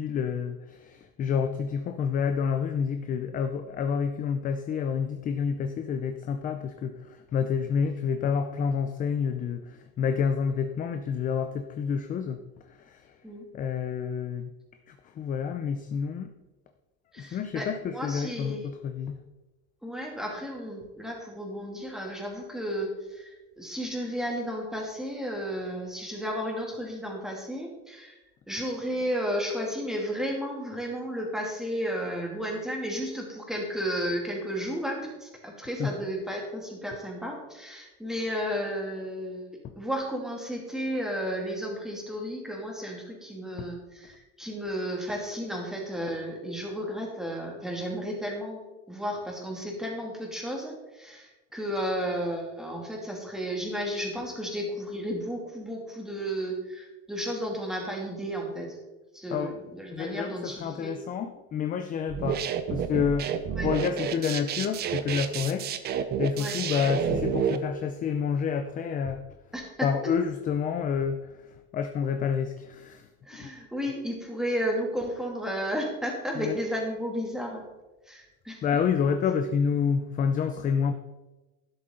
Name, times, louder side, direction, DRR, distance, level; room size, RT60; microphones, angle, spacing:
voice 1, 0.0-12.4 12.7-13.1 13.5-14.5 14.9-16.3 17.2-19.2 35.8-36.0 43.6-43.7 59.3-59.6 59.9-65.7 66.2-69.2 69.8-73.1 73.4-73.5 76.4-76.6 78.6-80.9, left 6 dB, 25° left, 8 dB, 0.6 m, -29 dB
voice 2, 17.1-18.7 19.8-28.2 28.5-39.4 39.8-48.6 48.9-58.8 59.1-60.9 63.6-63.7 66.4-66.6 69.5-69.9 73.2-77.6 78.1-78.6, equal, ahead, -1 dB, 2.5 m, -33 dB
sound 1, 62.1-67.6, right 8 dB, 30° right, 0.7 m, -29 dB
12.0 x 11.0 x 3.8 m, 1.1 s
cardioid pair, 155°, 32 cm